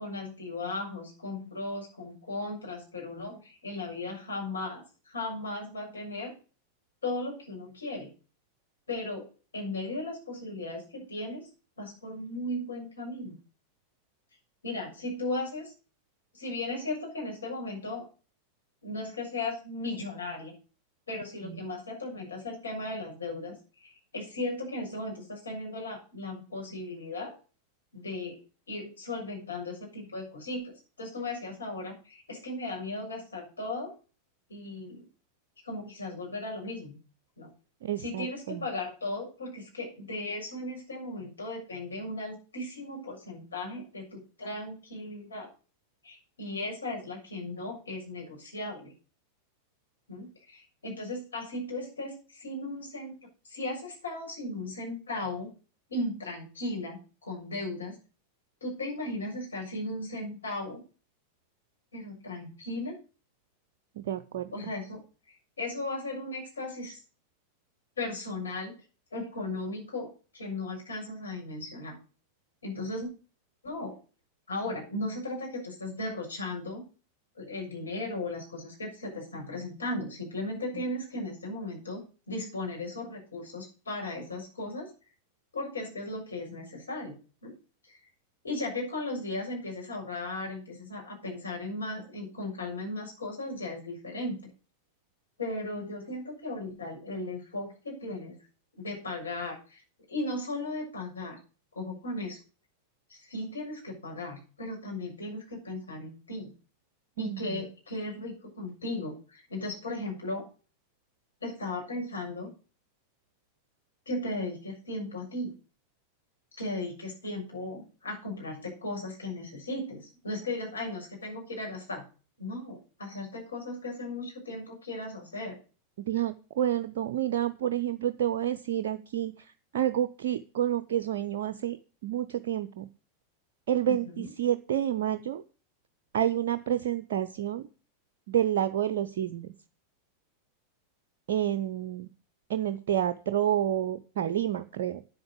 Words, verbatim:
con altibajos, con pros, con contras, pero uno en la vida jamás, jamás va a tener todo lo que uno quiere. Pero en medio de las posibilidades que tienes, vas por muy buen camino. Mira, si tú haces, si bien es cierto que en este momento no es que seas millonaria, pero si lo que más te atormenta es el tema de las deudas, es cierto que en este momento estás teniendo la, la posibilidad de ir solventando ese tipo de cositas. Entonces tú me decías ahora, es que me da miedo gastar todo y, y como quizás volver a lo mismo. No, sí tienes que Exacto. pagar todo porque es que de eso en este momento depende un altísimo porcentaje de tu tranquilidad y esa es la que no es negociable. ¿Mm? Entonces, así tú estés sin un centavo, si has estado sin un centavo, intranquila, con deudas, tú te imaginas estar sin un centavo, pero tranquila. De acuerdo. O sea, eso, eso va a ser un éxtasis personal, económico, que no alcanzas a dimensionar. Entonces, no. Ahora, no se trata que tú estés derrochando el dinero o las cosas que se te están presentando. Simplemente tienes que en este momento disponer esos recursos para esas cosas porque es que es lo que es necesario. ¿No? Y ya que con los días empieces a ahorrar, empieces a, a pensar en más, en, con calma en más cosas, ya es diferente. Pero yo siento que ahorita el, el enfoque que tienes de pagar, y no solo de pagar, ojo con eso, sí tienes que pagar, pero también tienes que pensar en ti. Y que, que es rico contigo. Entonces, por ejemplo, estaba pensando que te dediques tiempo a ti, que dediques tiempo a comprarte cosas que necesites. No es que digas, ay, no es que tengo que ir a gastar. No, hacerte cosas que hace mucho tiempo quieras hacer. De acuerdo. Mira, por ejemplo, te voy a decir aquí algo que con lo que sueño hace mucho tiempo. El Ujú. veintisiete de mayo hay una presentación del Lago de los Cisnes en, en el Teatro Calima, creo.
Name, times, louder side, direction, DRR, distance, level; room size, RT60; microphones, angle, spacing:
voice 1, 0.0-6.4 7.0-8.1 8.9-9.3 9.5-11.5 11.8-13.3 14.6-15.7 16.3-18.1 18.8-20.5 21.1-23.5 23.8-27.4 27.9-28.4 28.7-33.9 34.5-35.1 35.6-36.9 37.4-37.5 38.0-45.5 46.0-48.9 50.1-53.1 53.5-55.5 55.9-58.0 58.6-60.8 61.9-63.0 64.5-65.0 65.6-67.0 68.0-68.7 69.1-72.0 72.6-73.1 73.6-74.0 74.5-76.8 77.4-84.9 85.5-87.2 87.4-87.5 87.8-88.0 88.4-94.5 95.4-98.4 98.8-99.8 100.1-101.4 101.8-102.4 103.1-106.5 107.2-110.4 111.4-112.5 114.1-115.5 116.6-122.0 122.4-125.6 133.9-134.3, left 2 dB, 70° left, -1 dB, 7.0 m, -36 dB
voice 2, 37.8-38.7 64.0-64.5 107.2-107.6 126.0-129.3 129.7-131.8 132.0-132.9 133.7-135.4 136.1-137.7 138.3-139.5 141.3-142.1 142.5-145.0, right 11 dB, 55° right, 11 dB, 0.7 m, -29 dB
9.5 x 8.0 x 6.6 m, 0.35 s
figure-of-eight pair, 90°, 0 cm